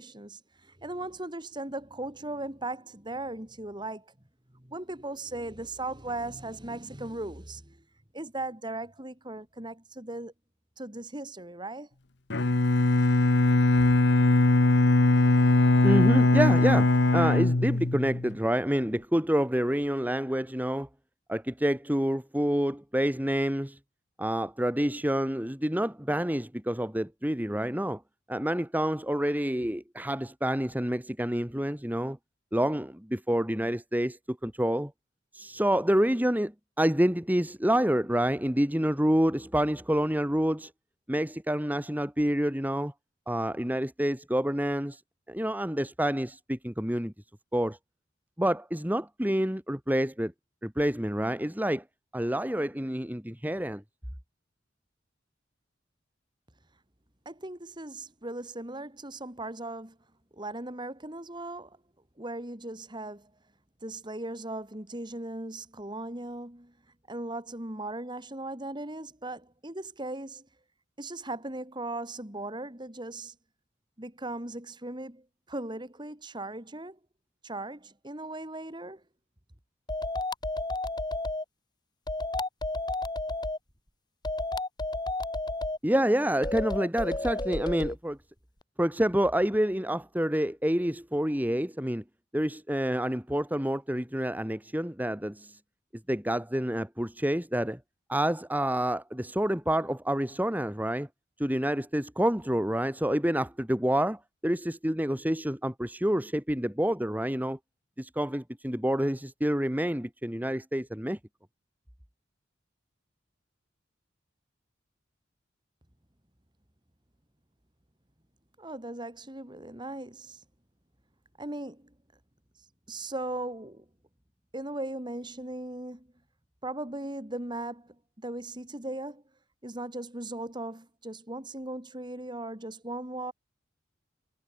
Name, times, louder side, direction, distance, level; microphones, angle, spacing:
voice 1, 0.0-4.1 4.5-7.8 8.1-10.3 10.8-11.9 57.3-60.0 60.3-61.8 62.2-63.3 63.8-66.7 67.1-70.5 71.0-73.4 74.0-77.0 77.4-79.0 118.6-120.4 121.4-121.9 122.9-123.9 124.5-126.1 126.6-129.2 129.6-133.3, right 2 dB, 25° right, 3.5 m, -38 dB
Bowed string instrument, 12.3-18.3, left 2 dB, 60° left, 1.1 m, -21 dB
voice 2, 15.8-20.9 21.3-23.8 24.2-28.0 28.3-32.2 32.5-34.9 35.3-40.7 41.1-42.9 43.3-45.0 45.3-47.1 47.5-47.8 48.4-50.3 50.6-51.8 52.1-53.8 85.8-88.2 88.8-92.0 92.3-95.6 96.1-97.8 98.1-101.1 101.4-107.6 108.0-111.2, equal, 10° right, 2.1 m, -28 dB
sound 1, 79.9-81.4 82.1-83.6 84.2-85.8 86.4-87.9, left 2 dB, 25° left, 4.4 m, -31 dB
head